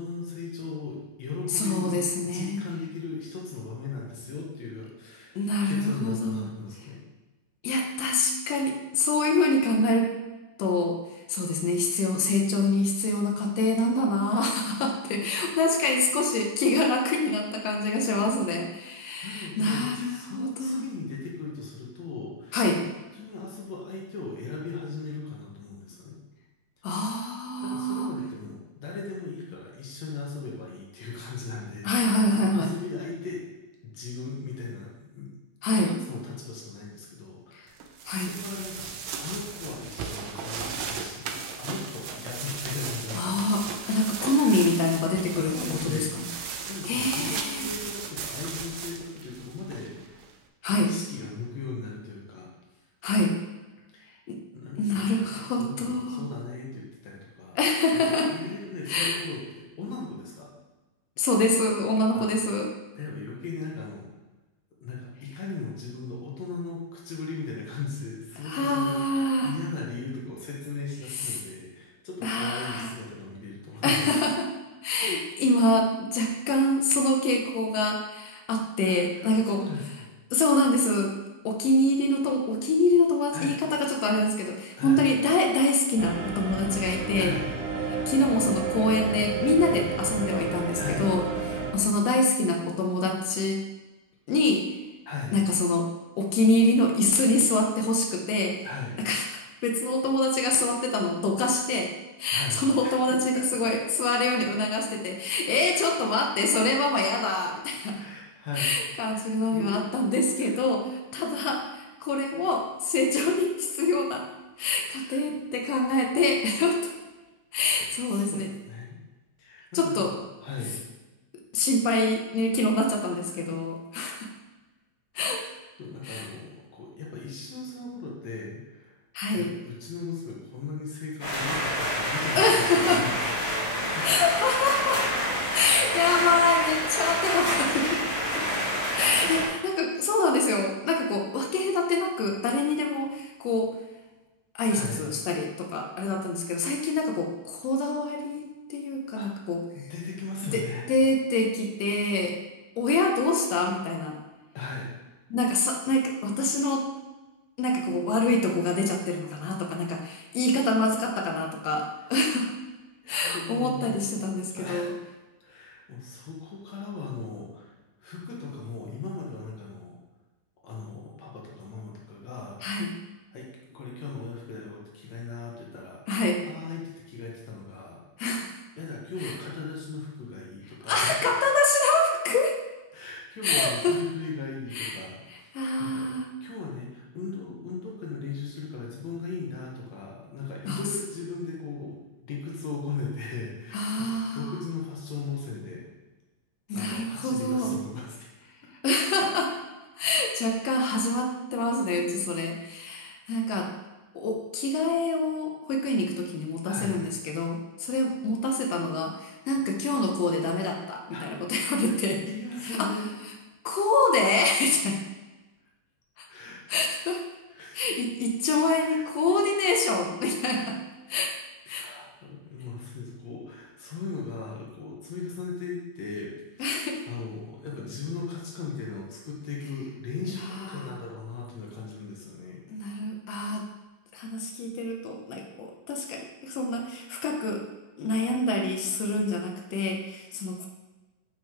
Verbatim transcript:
分成長を喜びそうですね。実感できる一つの場面なんですよっていうなる結論にほど。繋がるんですね。いや、確かにそういう風に考えると、そうですね、必要成長に必要な過程なんだなって確かに少し気が楽になった感じがしますね。なのなで、そのるほど。次に出てくるとすると、はい。単純に遊ぶ相手を選び始めるかなと思うんですよね。なんかそれまあでってもう誰でもいいから一緒に遊べばいいっていう感じなんで、あ。はいはいそのはいはい。遊び相手、自分みたいな、はい。ふたつの立場しかないんですけど、はい。それがなんか、あの子は一緒に遊びたいし、あの子は逆みたいなのがああ、なんか好みみたいのが出てくるってことですかね。なんでへその好みえ。性とか愛人性とかっていうところまではい。意識が向くようになるというか、はい。なんかなるほど。うん、そうだねって言ってたりとか、えー、で、そういうことって女の子ですか？そうです。女の子あ、です。だから余計になんかあの、なんかいかにも自分が大人の口ぶりみたいな感じで、すごくその嫌あな理由とかを説明しだすので、ちょっとあ、可愛いあ姿が見れると思います。あ。今、若干その傾向があって、なんかこそうなんですか。うそうなんです。お気に入りのとお気に入りの友達、言いはい。方がちょっとあれですけど、ほんとはい。に大大好きなお友達がいて、はい。昨日もその公園でみんなで遊んではいたんですけはい。ど、ま、その大好きなお友達に、はい。なんかそのお気に入りの椅子に座って欲しくて、はい。なんか別のお友達が座ってたのをどかして、はい。そのお友達にすごい座るように促してて、「ええ、ちょっと待って、それママやだ」みたいなはい。感じのにはあったんですけど、ただ、これも成長に必要な過程って考えて、ちょっとそうですそうですね。ね。なんちょっかとはい。心配に昨日なっちゃったんですけど。そう、なんかあの、こうやっぱ一瞬その頃って、はい。え、うちの娘こんなに性格変わったこと見たことないと思ってやばい、めっちゃ合ってます。いや、なんかそうなんですよ。なんかこう分け隔てなく誰にでもこう挨はい。拶したりとかあれだったんですけど、最近なんかこうこだわりっていうか、なんあ、かこ出てきますう、でよね。出てきて、「親どうした？」みたいな。はい。なんかさなんか私のなんかこう悪いとこが出ちゃってるのかなとか、なんか言い方まずかったかなとかいや、で思ったりも、してたんですけど。もうそこからはあの、服とかも今まではなんかあの、あの、パパとかママとかが、はい。「はい、これ今日のお洋服だよ」って「着替えな」って言ったら、はい。「はい」って言って着替えてたのが、「やだ、今日は肩出しの服がいい」とあ、か、肩出しの服。「今日はフリフリがいい」とか、なんかああ。「今日はね、運動運動会の練習するからズボンがいいんだ」とか、なんかあ、色々す自分でこう理屈をこねて、独自ああ。のファッション路線で、あの、なるほ走り出すと思いど。ます。若干始まってますね、うちそれ。なんか、お着替えを保育園に行く時に持たせるんはい。ですけど、それを持たせたのが、なんか「今日のコーデダメだった」みたいあ、なこと言われ言いて、ますよ「あ、ね。コーデ？」みたいな。い一丁前に「コーディネーション」みたいな。いや、ま、そうです。こう、そういうのがこう積み重ねていって、あの、やっぱ自分の価値観みたいなのを作っていく練習段階なんだあろうなというのは感じるんですよね。あ、なるああ、話聞いてると、なんかこう、確かにそんな深く悩んだりするんじゃなくて、その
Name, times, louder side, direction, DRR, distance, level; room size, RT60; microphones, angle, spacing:
voice 1, 0.0-7.0 19.2-22.6 23.1-26.2 27.6-33.4 33.8-35.3 35.6-37.8 38.1-43.4 44.3-44.6 45.3-46.1 46.7-50.2 50.7-52.5 54.5-57.6 57.9-60.5 62.1-62.3 62.9-64.1 64.8-74.1 78.9-79.3 79.5-80.1 83.3-83.6 84.8-85.1 87.2-87.5 90.8-91.1 95.1-95.3 98.6-99.0 102.3-102.9 103.3-103.9 105.7-106.0 108.0-108.7 109.1-109.9 110.4-110.6 111.2-111.4 112.1-112.3 114.9-115.2 117.8-119.0 119.4-120.1 120.4-120.8 125.3-129.0 129.3-134.1 135.4-135.5 138.3-138.7 144.7-145.0 149.1-149.3 149.7-150.9 154.5-154.9 163.0-164.3 164.6-164.9 165.4-167.8 168.0-170.0 170.6-172.8 173.3-176.1 176.5-178.0 178.8-181.5 182.9-195.9 196.7-198.3 198.6-198.7 199.2-199.3 202.9-203.0 206.7-207.0 211.1-211.2 212.3-213.2 216.3-216.6 217.5-217.8 218.7-219.1 220.5-220.7 221.7-226.7 227.1-232.7, left 5 dB, 60° left, -2 dB, 2.4 m, -37 dB
voice 2, 1.5-2.6 5.3-6.5 7.6-10.1 10.6-11.0 11.3-20.8 22.5-22.8 26.8-28.1 31.8-32.7 35.6-35.9 37.5-37.7 38.0-38.3 43.1-46.2 46.5-47.7 50.6-50.9 53.0-53.4 54.3-54.4 54.8-56.2 57.6-58.3 58.9-59.2 61.2-62.7 68.4-69.5 71.2-71.3 72.2-72.9 73.8-74.5 74.8-79.6 80.3-81.1 81.4-87.3 87.9-93.6 94.3-94.6 95.3-95.9 96.2-98.6 99.0-101.9 102.2-108.0 108.6-114.3 114.6-116.9 117.5-118.5 119.7-120.1 121.5-124.3 125.1-125.4 126.0-126.3 129.1-129.5 132.3-133.0 134.0-135.1 135.5-138.0 138.9-143.7 144.5-149.6 150.4-152.4 152.8-154.2 155.3-156.9 157.6-162.5 163.1-164.9 172.6-172.9 176.1-176.4 178.2-178.6 179.2-179.3 180.9-182.6 183.4-184.0 184.7-184.9 185.5-186.3 190.6-190.8 193.7-194.6 196.7-197.7 198.8-199.5 200.0-203.7 204.1-212.2 212.6-212.9 213.6-215.0 216.2-216.3 216.7-217.2 217.7-220.8 221.1-221.3 221.7-221.9 226.6-227.0 230.4-230.9 232.7-233.7 234.1-237.6 238.0-240.7, left 2 dB, 80° left, 3 dB, 1.4 m, -26 dB
rustling empty garbage bag, 37.8-50.3, right 6 dB, 85° right, 1.5 m, -36 dB
sound 1, 86.0-91.7, right 5 dB, 60° right, 1.7 m, -31 dB
sound 2, 131.2-139.5, equal, 30° left, 1.9 m, -28 dB
6.4 x 5.7 x 4.5 m, 1.1 s
omnidirectional pair, 4.0 m